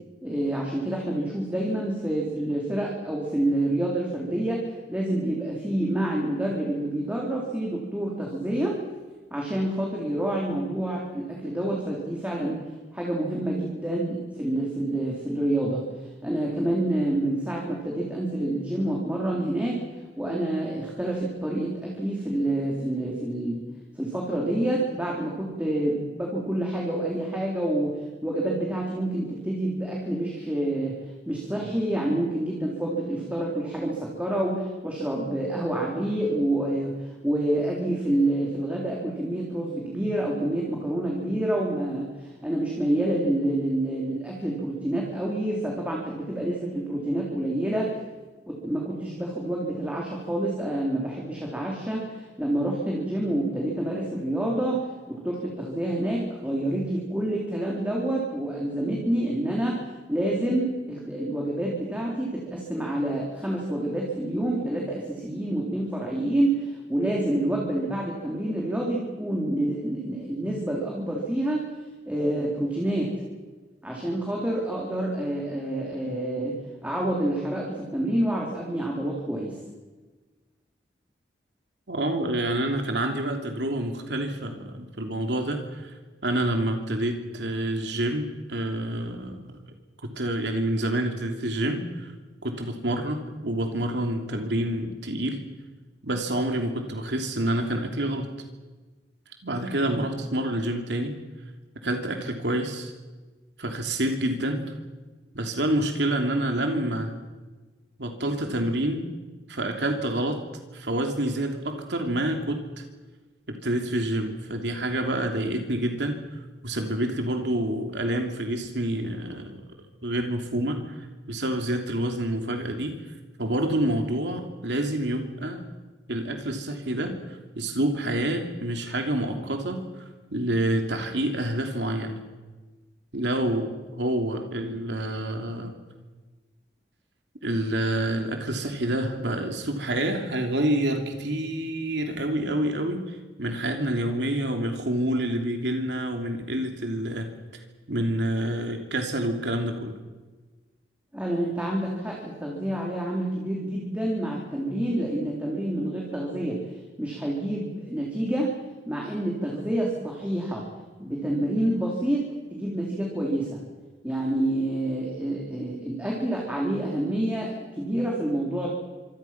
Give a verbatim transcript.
آآ عشان كده إحنا بنشوف دايمًا في في الفرق أو في الرياضة الفردية لازم يبقى في مع المدرب اللي بيدرب في دكتور تغذية، عشان خاطر يراعي موضوع الأكل دوّة، فدي فعلًا حاجة مهمة جدًا في ال في ال في الرياضة. أنا كمان من ساعة ما ابتديت أنزل الgym وأتمرن هناك، وأنا اختلفت طريقة أكلي في ال في ال في ال في الفترة ديّة، بعد ما كنت باكل كل حاجة وأي حاجة، والوجبات بتاعتي ممكن تبتدي بأكل مش مش صحّي، يعني ممكن جدًا في وجبة الفطار آكل حاجة مسكّرة واشرب قهوة على الريق، و وآجي في ال في الغدا آكل كمية رز كبيرة أو كمية مكرونة كبيرة، وما أنا مش ميّالة لل لل للأكل البروتينات أوي، فطبعًا كانت بتبقى نسبة البروتينات قليلة، كنت ما كنتش باخد وجبة العشا خالص، آآ ما باحبش أتعشى. لمّا رُحت الgym وابتديت أمارس الرياضة، دكتورة التغذية هناك غيّرت لي كل الكلام دوّة، وألزمتني إن أنا لازم ال الوجبات بتاعتي تتقسّم على خمس وجبات في اليوم، ثلاثة أساسيين واتنين فرعيين، ولازم الوجبة اللي بعد التمرين الرياضي تكون ن ن النسبة الأكبر فيها آآ بروتينات، عشان خاطر أقدر آآ آآ أعوّض اللي حرقته في التمرين وأعرف أبني عضلات كويس. آه، يعني أنا كان عندي بقى تجربة مختلفة في الموضوع ده. أنا لمّا ابتديت الgym آآ كنت يعني من زمان ابتديت الgym، كنت باتمرّن وباتمرّن تمرين تقيل، بس عمري ما كنت باخس، إن أنا كان أكلي غلط. بعد كده لمّا رُحت أتمرّن الgym تاني، أكلت أكل كويس، فخسيت جدًا. بس بقى المشكلة إن أنا لمّا بطّلت تمرين، فأكلت غلط، فوزني زاد أكتر ما كنت ابتديت في الgym، فدي حاجة بقى ضايقتني جدًا، وسببت لي برضه آلام في جسمي آه، غير مفهومة بسبب زيادة الوزن المفاجئة دي. فبرضه الموضوع لازم يبقى الأكل الصحي ده أسلوب حياة، مش حاجة مؤقتة لتحقيق أهداف معينة. لو هو ال ال الأكل الصحي ده بقى أسلوب حياة، هيغير كتير أوي أوي أوي من حياتنا اليومية، ومن الخمول اللي بيجيلنا، ومن قلة ال من الكسل والكلام ده كله. فعلًا أنت عندك حق، التغذية عليها عامل كبير جدًا مع التمرين، لإن التمرين من غير تغذية مش هيجيب نتيجة، مع إن التغذية الصحيحة بتمرين بسيط تجيب نتيجة كويسة. يعني آآ آآ الأكل عليه أهمية كبيرة في الموضوع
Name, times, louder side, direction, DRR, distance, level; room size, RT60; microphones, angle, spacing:
voice 1, 0.2-8.8 9.3-12.6 12.9-15.8 16.2-19.8 20.2-23.6 24.0-31.0 31.3-47.9 48.5-71.7 72.1-73.1 73.8-79.6 151.1-156.7 157.0-158.6 158.9-160.7 161.0-163.6 164.0-168.7, right 1 dB, 10° right, -3 dB, 3.7 m, -28 dB
voice 2, 81.9-85.9 86.2-89.5 90.0-92.1 92.4-95.4 96.0-98.3 99.4-101.1 101.8-102.9 103.6-104.6 105.3-107.1 108.0-109.1 109.5-110.4 110.7-112.8 113.6-116.2 116.6-119.6 120.0-120.8 121.3-122.9 123.4-125.6 126.1-127.2 127.6-129.8 130.3-132.2 133.1-135.8 137.4-147.3 147.9-149.9, right 1 dB, 75° right, 4 dB, 3.1 m, -27 dB
26.0 x 25.0 x 6.0 m, 1.3 s
head